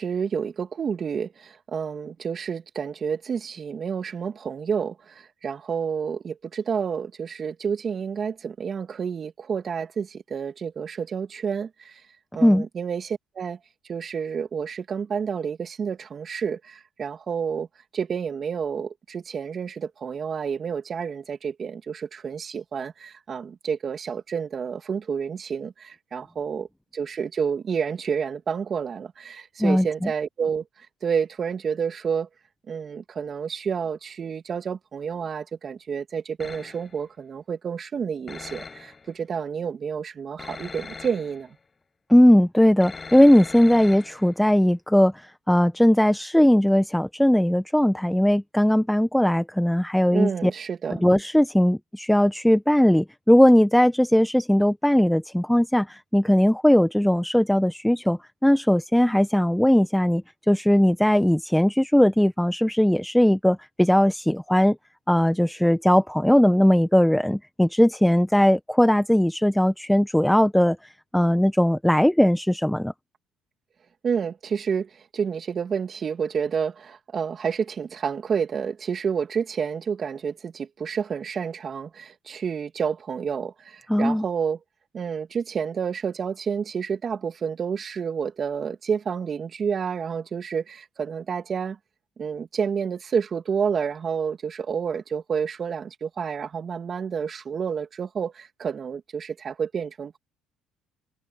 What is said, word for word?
实有一个顾虑，嗯，就是感觉自己没有什么朋友，然后也不知道就是究竟应该怎么样可以扩大自己的这个社交圈。嗯。嗯，因为现在就是我是刚搬到了一个新的城市，然后这边也没有之前认识的朋友啊，也没有家人在这边，就是纯喜欢，嗯，这个小镇的风土人情，然后就是就毅然决然地搬过来了。所以现了解。在又对，突然觉得说，嗯，可能需要去交交朋友啊，就感觉在这边的生活可能会更顺利一些，不知道你有没有什么好一点的建议呢？嗯，对的。因为你现在也处在一个，呃，正在适应这个小镇的一个状态，因为刚刚搬过来，可能还有一嗯，些是的。很多事情需要去办理。如果你在这些事情都办理的情况下，你肯定会有这种社交的需求。那首先还想问一下你，就是你在以前居住的地方，是不是也是一个比较喜欢，呃，就是交朋友的那么一个人？你之前在扩大自己社交圈主要的，呃，那种来源是什么呢？嗯，其实就你这个问题，我觉得，呃，还是挺惭愧的。其实我之前就感觉自己不是很擅长去交朋友，然哦。后，嗯，之前的社交圈其实大部分都是我的街坊邻居啊，然后就是可能大家，嗯，见面的次数多了，然后就是偶尔就会说两句话，然后慢慢地熟络了之后，可能就是才会变成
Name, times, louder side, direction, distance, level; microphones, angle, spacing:
voice 1, 0.0-11.9 12.3-13.6 13.9-17.7 17.9-26.7 26.9-30.6 31.0-32.3 32.7-41.5 50.1-51.0 74.0-84.6 84.9-91.8 92.2-100.2, right 6 dB, 40° right, 2.8 m, -29 dB
voice 2, 29.6-30.1 42.1-45.1 45.5-50.5 51.0-60.2 60.5-64.8 65.1-70.8 71.1-72.9 83.9-84.2, left 1 dB, 5° left, 1.0 m, -19 dB
sound 1, 36.4-37.1 38.3-39.2 40.4-41.6 42.8-44.5, left 4 dB, 25° left, 7.2 m, -41 dB
supercardioid pair, 85°, 0 cm